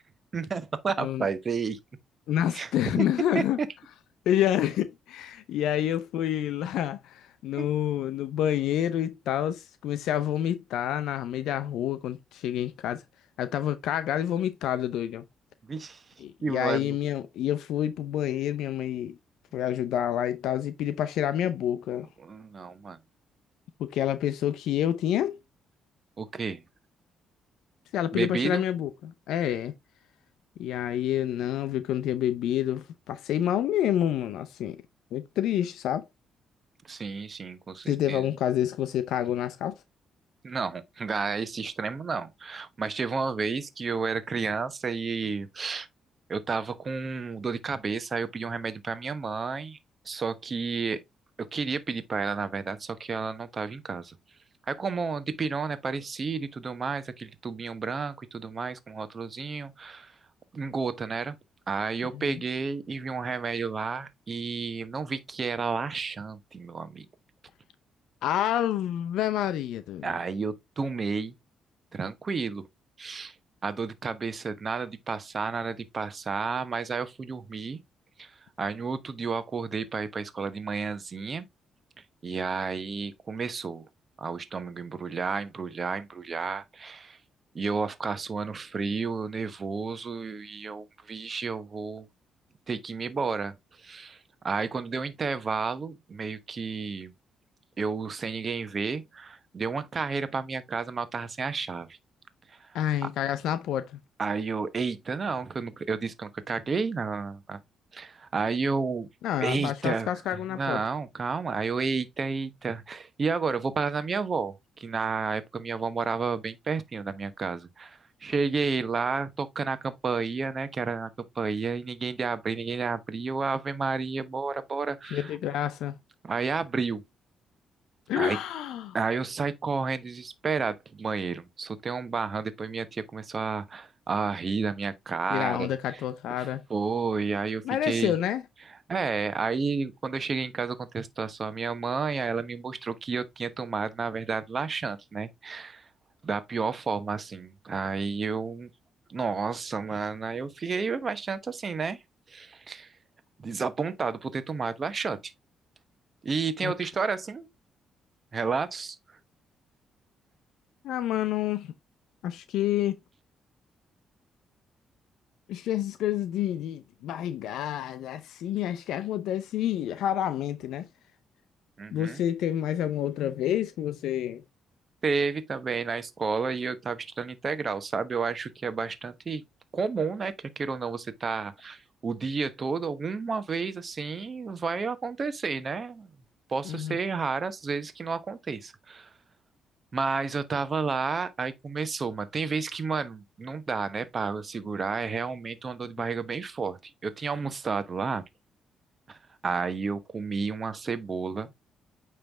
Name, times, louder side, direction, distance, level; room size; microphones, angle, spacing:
voice 1, 0.3-1.8 2.5-2.7 3.0-3.1 3.3-3.7 7.6-7.7 15.7-16.0 16.4-17.0 22.2-23.0 26.2-26.6 28.1-28.6 36.9-38.2 40.4-45.9 46.3-49.8 50.0-51.0 51.4-54.2 54.7-60.1 60.5-61.4 61.7-67.1 70.0-71.3 71.9-72.6 73.0-73.3 73.6-77.8 78.2-78.3 78.6-81.5 82.2-83.9 84.2-87.2 87.5-92.1 92.7-94.2 94.4-97.1 97.8-102.0 102.5-102.7 104.2-107.6 107.9-109.1 109.4-125.3 126.2-127.0 128.2-128.4 128.9-135.7 136.4-138.1 138.9-145.8 146.2-148.7 149.1-152.0 152.3-152.9 153.4-155.3 156.2-157.5 158.3-159.0 171.8-172.2 175.0-179.4 179.7-186.1 186.5-189.1 189.9-198.2 199.1-201.5, right 5 dB, 40° right, 0.9 m, -31 dB
voice 2, 2.3-3.6 4.3-13.0 13.4-15.2 16.2-19.2 19.5-22.1 23.8-25.4 27.9-29.7 30.6-34.8 35.1-36.1 37.9-39.7 62.1-62.4 68.2-70.1 102.7-104.0 109.2-110.8 125.1-126.0 128.1-129.0 135.3-136.6 137.6-138.4 156.6-156.7 160.8-161.7 162.2-163.0 165.5-170.9 171.9-174.4 186.6-187.0, left 11 dB, 85° left, 0.5 m, -28 dB
8.9 x 3.3 x 3.3 m
cardioid pair, 85°, 0 cm